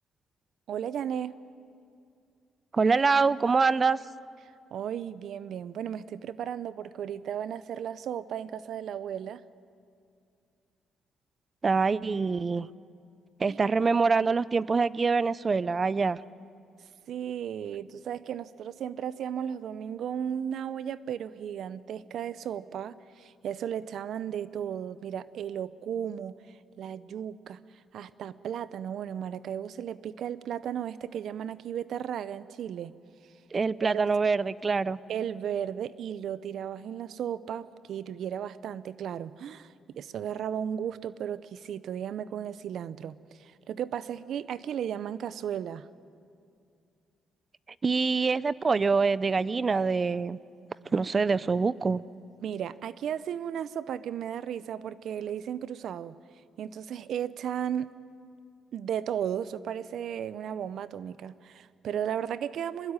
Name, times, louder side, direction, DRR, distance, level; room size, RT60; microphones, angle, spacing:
voice 1, 0.7-1.4 4.7-9.4 13.5-13.6 17.1-26.4 26.8-27.6 27.9-32.9 33.8-34.1 35.1-45.9 52.4-56.2 56.6-57.9 58.7-62.9, right 9 dB, 70° right, 16 dB, 0.7 m, -35 dB
voice 2, 2.7-4.0 11.6-12.7 13.4-16.2 33.5-35.0 47.8-50.4 50.9-52.0, right 4 dB, 35° right, 19 dB, 0.6 m, -25 dB
23.0 x 20.5 x 9.8 m, 2.4 s
cardioid pair, 90°, 0 cm